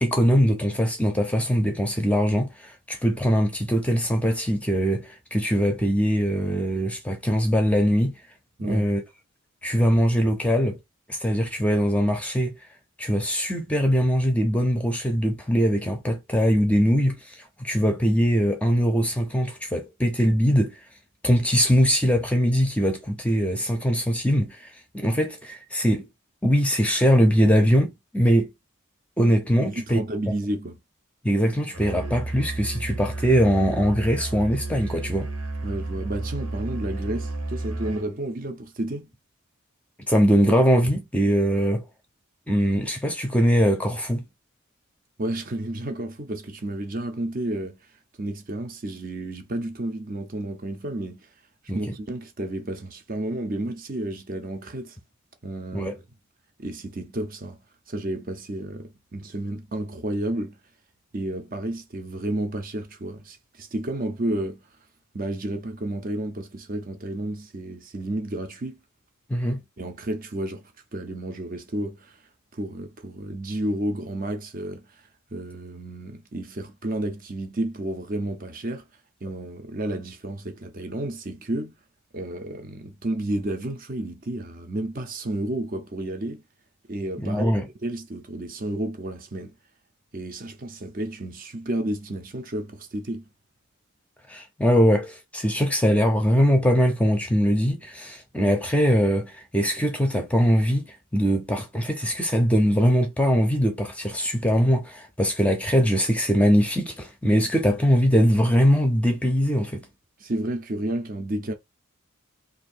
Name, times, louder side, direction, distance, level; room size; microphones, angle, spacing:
voice 1, 0.0-8.2 8.6-9.0 9.6-10.8 11.1-12.5 13.0-20.7 21.2-26.1 26.4-28.5 29.2-30.0 31.2-35.3 40.1-41.8 42.5-44.2 51.7-51.8 55.7-56.0 69.3-69.6 87.2-87.7 94.3-109.8, equal, 5° left, 0.6 m, -22 dB
voice 2, 8.6-8.9 29.6-30.8 35.6-39.1 45.2-47.8 48.2-51.3 51.7-55.0 55.4-55.9 56.6-57.6 57.9-60.6 61.1-64.6 65.1-68.8 69.8-72.2 72.5-75.0 75.3-78.8 79.2-81.7 82.1-86.4 86.9-87.5 87.8-89.5 90.1-93.3 110.2-111.5, right 1 dB, 40° right, 0.6 m, -31 dB
Musical instrument, 31.7-38.1, right 2 dB, 80° right, 0.9 m, -32 dB
2.7 x 2.6 x 4.3 m
head